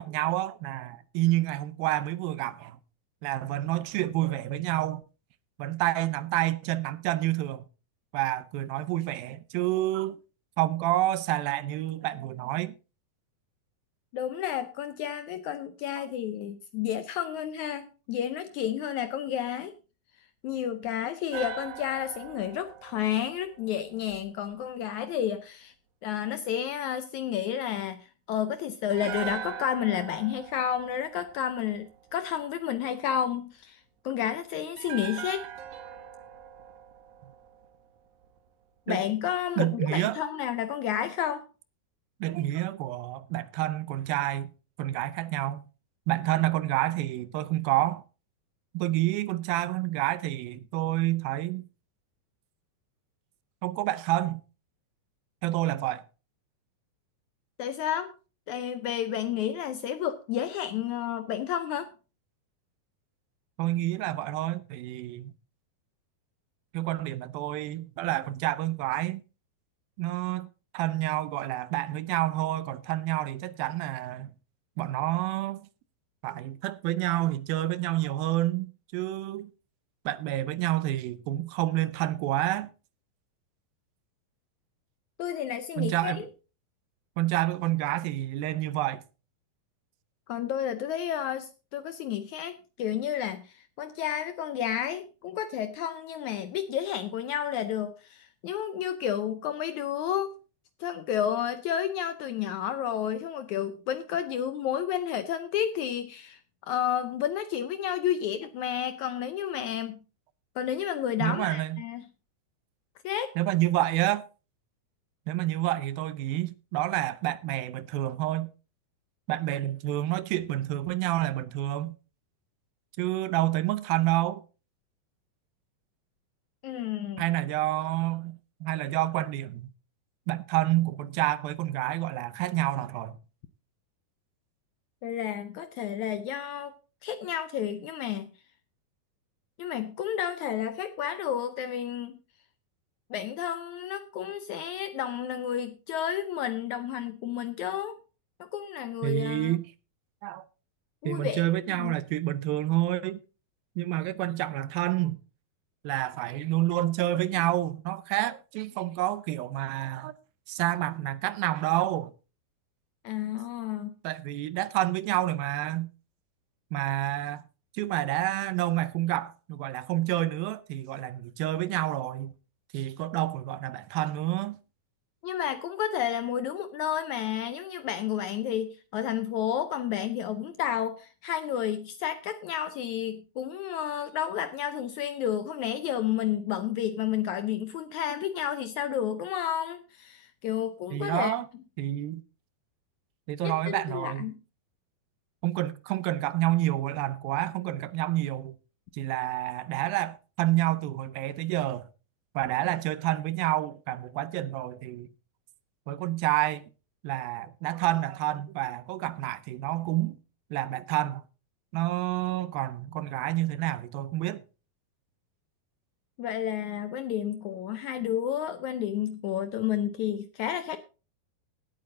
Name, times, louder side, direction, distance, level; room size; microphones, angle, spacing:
voice 1, 0.0-2.8 3.2-5.0 5.6-7.6 8.1-10.2 10.6-12.8 16.0-16.1 38.9-39.0 39.6-40.2 42.2-44.5 44.8-45.6 46.1-48.0 48.7-51.6 53.6-54.4 55.4-56.0 63.6-65.3 66.7-69.2 70.0-70.5 70.7-74.3 74.8-75.7 76.2-79.5 80.1-82.7 85.8-86.3 87.2-89.0 111.2-111.8 113.4-114.2 115.3-118.5 119.3-122.0 123.0-124.4 127.2-129.7 130.3-133.2 149.0-149.6 150.2-150.4 151.1-153.2 153.8-155.2 155.8-160.1 160.5-162.1 164.0-165.9 166.7-167.4 167.7-172.3 172.7-174.6 190.9-191.5 191.8-192.2 193.3-194.3 195.4-198.6 198.9-201.9 202.4-205.1 205.9-206.7 207.0-210.2 210.5-211.2 211.7-214.4, right 16 dB, 85° right, 2.6 m, -29 dB
voice 2, 14.1-19.7 20.4-25.7 26.0-35.5 38.9-41.4 57.6-58.1 58.5-61.9 85.2-86.1 90.3-100.3 100.8-106.4 106.7-110.0 110.6-112.0 113.0-113.3 126.6-127.2 135.0-136.7 137.0-138.3 139.6-142.2 143.1-148.0 148.4-149.5 151.0-151.5 151.8-151.9 163.0-163.9 175.2-191.3 193.4-194.3 216.2-220.8, left 10 dB, 75° left, 1.8 m, -31 dB
sound 1, 21.3-24.5 28.9-32.1 34.8-38.0 38.2-38.4, right 10 dB, 65° right, 2.5 m, -41 dB
17.0 x 8.5 x 3.7 m
omnidirectional pair, 4.1 m